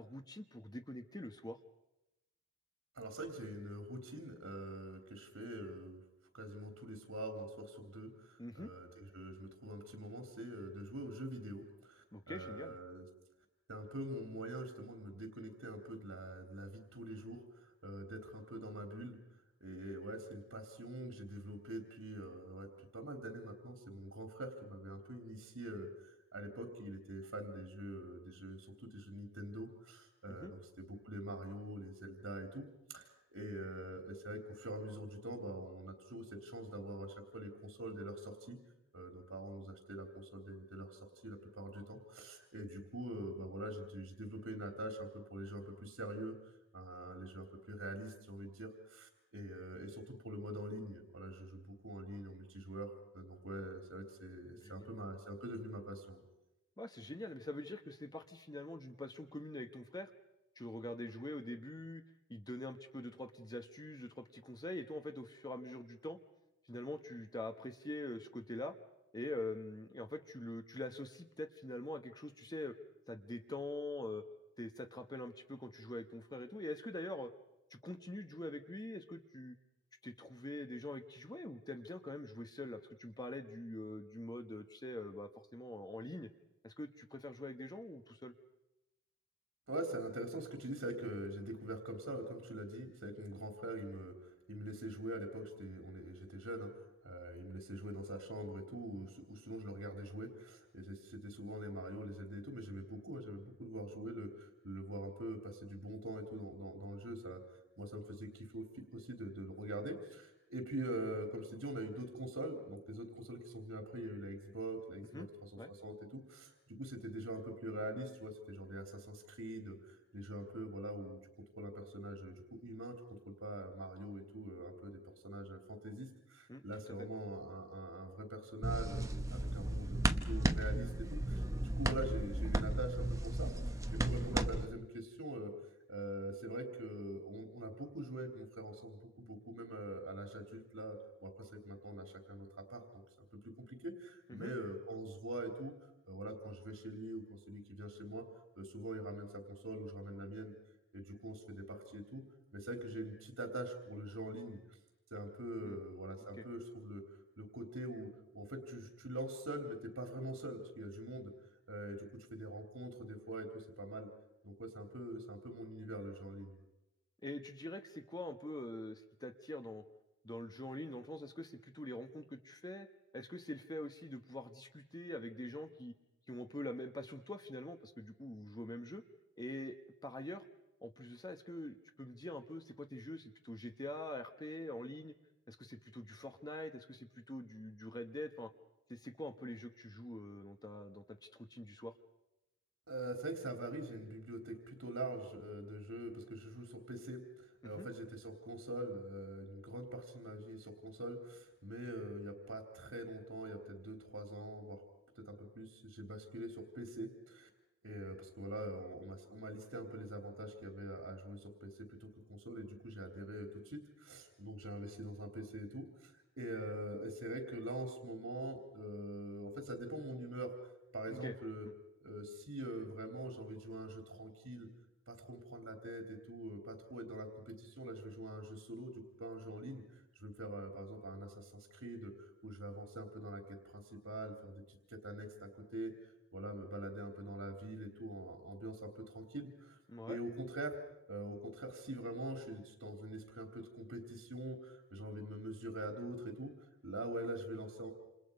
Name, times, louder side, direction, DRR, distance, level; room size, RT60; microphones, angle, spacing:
voice 1, 0.0-1.6 8.4-8.7 12.1-12.7 30.3-30.5 54.4-54.9 56.8-60.1 60.6-62.0 62.3-66.2 66.7-68.8 69.1-72.7 73.1-74.2 74.6-77.3 77.7-79.6 80.0-86.3 86.6-88.3 115.1-115.3 115.6-115.7 126.5-127.1 144.3-144.5 155.6-155.8 156.3-156.4 167.2-169.8 170.2-172.9 173.1-175.9 176.3-179.0 179.4-180.5 180.8-185.1 185.5-188.5 188.9-191.9 197.6-197.9 221.1-221.4 221.6-221.7 239.9-240.2, left 1 dB, 20° left, 7 dB, 1.1 m, -45 dB
voice 2, 3.0-6.0 6.3-13.0 13.7-19.2 19.6-38.6 38.9-46.4 46.7-56.2 89.7-107.4 107.8-121.2 121.6-129.0 129.3-135.5 135.9-143.0 143.3-145.7 146.1-148.2 148.6-150.5 150.9-152.2 152.5-154.6 155.1-157.0 157.4-161.3 161.7-164.1 164.4-166.6 192.9-204.8 205.2-207.5 207.8-220.5 220.9-221.7 222.0-224.7 225.1-229.8 230.2-234.6 234.9-235.9 236.3-239.8 240.1-240.8 241.1-246.5 246.8-247.9, right 1 dB, 85° right, 4 dB, 3.5 m, -44 dB
sound 1, 128.6-134.7, right 1 dB, 15° right, 1.0 m, -35 dB
28.5 x 28.5 x 5.3 m, 0.92 s
head